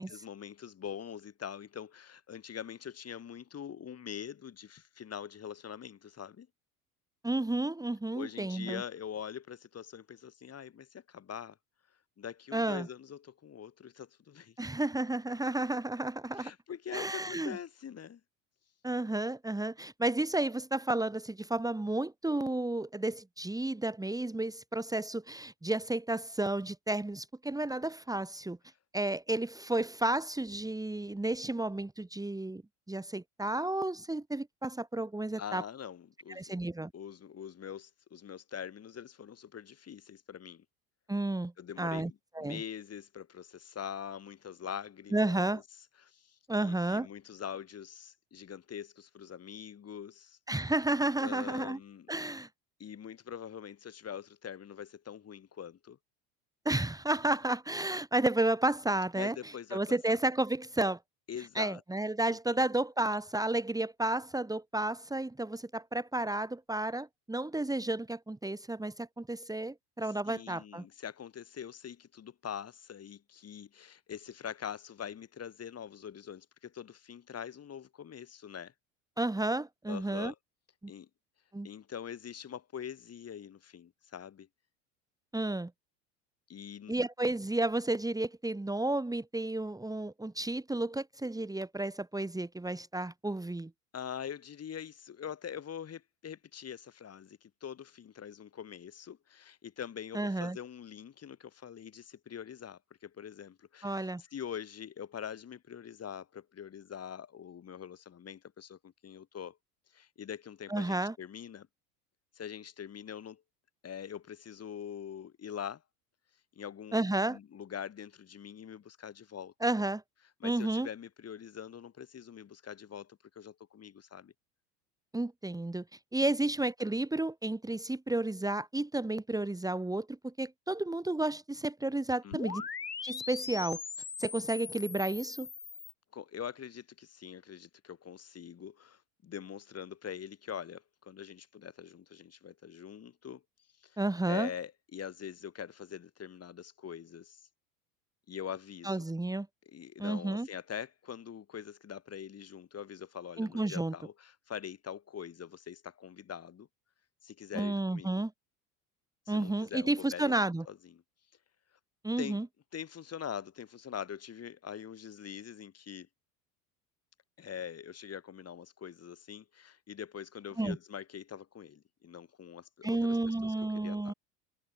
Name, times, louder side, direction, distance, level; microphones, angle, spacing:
voice 1, 0.0-6.5 8.1-11.6 12.2-14.7 16.3-18.2 35.4-36.6 36.9-40.6 41.6-45.6 46.0-50.4 51.2-52.1 52.8-56.0 59.2-60.0 61.3-61.8 70.3-78.7 79.9-80.3 80.9-81.1 81.6-84.5 86.5-87.0 93.9-109.6 109.9-111.7 112.3-113.4 113.8-115.8 116.6-119.5 120.4-124.3 132.2-132.7 136.1-143.4 143.8-144.0 144.3-147.4 148.3-149.0 149.7-156.7 157.2-158.2 159.3-160.3 160.7-160.8 162.2-162.4 162.7-166.1 167.4-173.5 173.8-174.1, left 8 dB, 30° left, 4.8 m, -44 dB
voice 2, 7.2-8.8 12.5-12.9 14.6-16.5 16.9-17.6 18.8-28.6 28.9-32.6 32.9-35.6 36.3-36.9 41.1-41.5 41.8-42.6 45.1-45.6 46.5-47.1 50.5-51.8 52.1-52.5 56.6-61.0 61.5-70.8 79.2-80.3 80.8-80.9 81.5-81.7 85.3-85.7 86.9-93.7 100.1-100.6 103.8-104.2 110.7-111.1 116.9-117.4 119.6-120.0 120.4-120.9 125.1-132.6 133.0-133.8 134.2-135.5 144.0-144.5 148.8-149.5 150.0-150.5 153.4-153.9 157.5-158.3 159.3-160.6 162.0-162.5 170.6-170.8 172.8-174.1, right 2 dB, 5° right, 3.2 m, -32 dB
sound 1, 132.3-135.9, left 6 dB, 85° left, 6.6 m, -40 dB
figure-of-eight pair, 75°, 47 cm